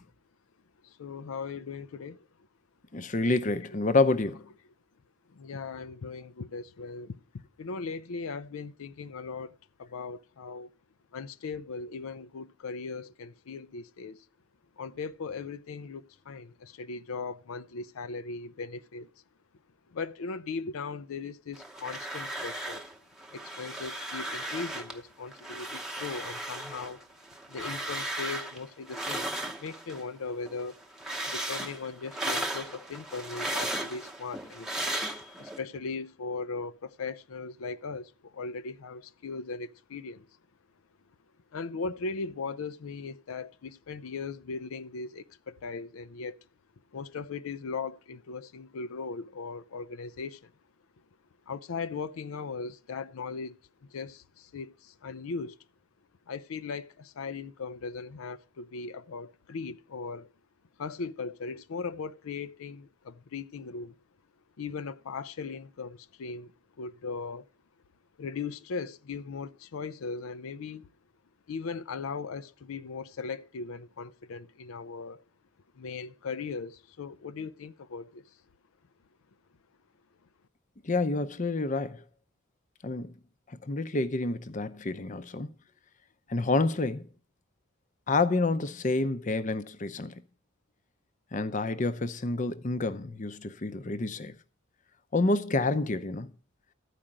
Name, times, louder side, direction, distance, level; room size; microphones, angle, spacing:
voice 1, 0.8-2.3 5.3-7.2 7.6-10.7 11.1-14.3 14.8-19.1 19.9-22.8 23.3-27.0 27.5-30.8 31.2-34.8 35.4-40.3 41.5-46.4 46.9-50.5 51.5-53.6 53.9-55.6 56.3-60.3 60.8-64.0 64.6-66.5 66.8-67.5 68.2-70.9 71.5-75.2 75.8-78.4, left 4 dB, 85° left, 0.5 m, -38 dB
voice 2, 2.9-4.4 80.8-82.0 82.8-83.1 83.7-85.5 86.3-87.1 88.1-90.2 91.3-94.3 95.1-96.3, left 3 dB, 35° left, 0.6 m, -28 dB
sound 1, 21.5-22.9 23.2-25.0 25.3-30.1 30.4-35.6, right 1 dB, ahead, 0.8 m, -36 dB
13.0 x 5.0 x 8.7 m
head